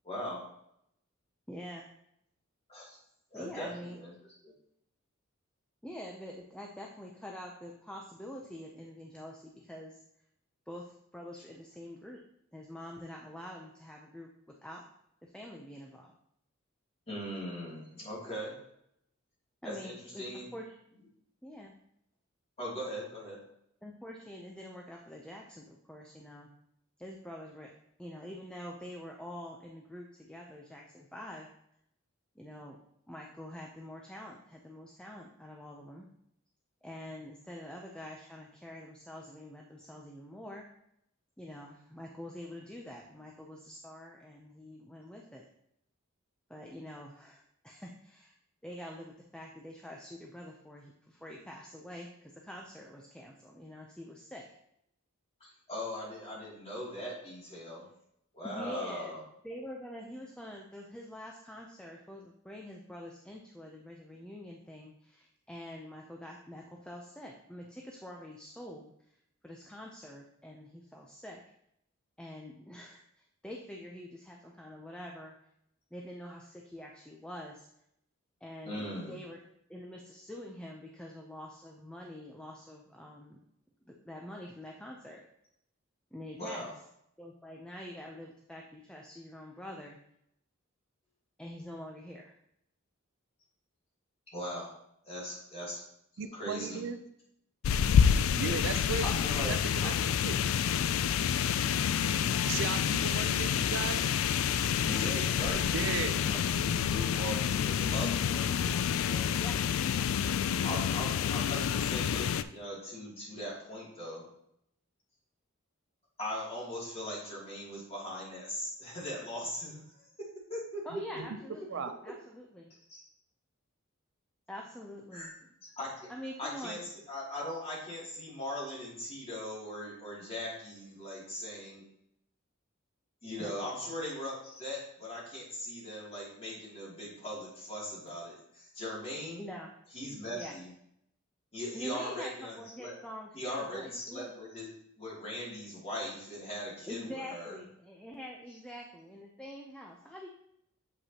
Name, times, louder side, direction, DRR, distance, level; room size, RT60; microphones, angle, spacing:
voice 1, 0.0-0.4 2.7-3.0 3.3-4.1 4.4-4.5 17.1-18.5 19.6-20.5 22.6-23.4 55.4-57.8 58.3-59.2 78.6-79.2 86.4-86.7 94.3-94.7 95.0-95.8 96.3-96.8 99.0-99.5 99.8-99.9 104.8-109.6 110.6-114.3 116.2-120.0 120.5-120.8 122.9-123.0 125.1-125.3 125.6-126.1 126.4-131.8 133.2-139.4 139.9-140.7 141.5-142.9 143.3-144.7 145.0-147.6, left 1 dB, 30° left, -6 dB, 2.7 m, -40 dB
voice 2, 1.5-1.9 3.3-4.0 5.8-10.0 10.7-12.2 12.5-14.3 14.6-14.8 15.2-16.1 19.6-20.8 21.4-21.8 23.8-26.5 27.0-27.7 28.0-31.5 32.4-32.8 33.1-36.1 36.8-40.7 41.4-45.4 46.5-48.4 48.6-54.4 58.4-59.1 59.4-68.9 69.4-71.4 72.2-75.3 75.9-77.7 78.4-79.4 79.7-83.4 83.9-85.2 86.1-86.7 87.2-90.0 91.4-92.3 109.3-109.5 120.8-122.7 124.5-125.3 126.1-126.8 133.4-133.6 139.4-139.7 140.3-140.5 141.7-144.3 146.9-150.3, left 1 dB, 5° left, -1 dB, 0.5 m, -46 dB
voice 3, 96.2-97.0 98.3-100.0 100.2-100.4 102.4-104.1 105.7-106.2 121.1-121.3 121.7-122.0, right 5 dB, 65° right, 10 dB, 0.5 m, -36 dB
sound 1, 97.6-112.4, left 8 dB, 75° left, 0.3 m, -28 dB
8.0 x 5.2 x 2.9 m, 0.75 s
head